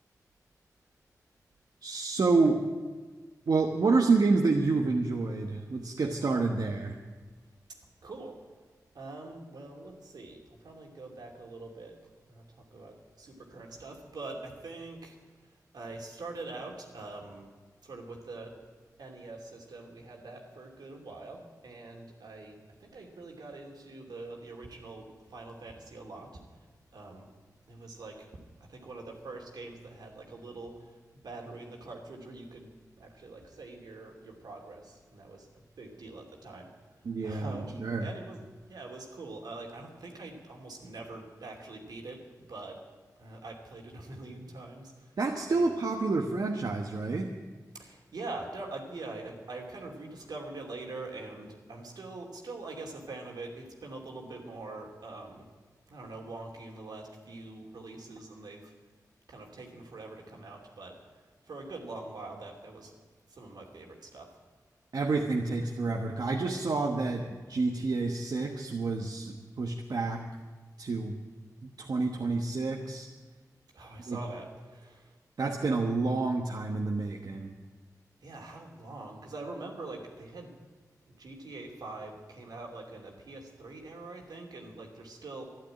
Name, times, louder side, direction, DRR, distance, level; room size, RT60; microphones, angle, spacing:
voice 1, 1.8-2.7 3.5-7.0 37.0-37.5 37.8-38.1 45.2-47.3 64.9-70.3 70.8-71.2 71.6-73.1 74.0-74.2 75.4-77.5, right 3 dB, 70° right, 1 dB, 1.2 m, -28 dB
voice 2, 7.7-8.4 8.9-12.0 12.3-17.5 17.8-18.6 19.0-26.4 26.9-27.3 27.7-32.7 33.0-35.5 35.8-36.7 37.2-38.4 38.7-42.2 42.5-42.8 43.2-45.2 45.5-45.8 47.7-55.5 55.9-58.7 59.3-62.9 63.3-64.3 73.7-75.2 78.2-80.5 81.2-85.4, right 2 dB, 85° right, 0 dB, 2.7 m, -44 dB
12.5 x 11.5 x 8.9 m, 1.4 s
cardioid pair, 60°, 7 cm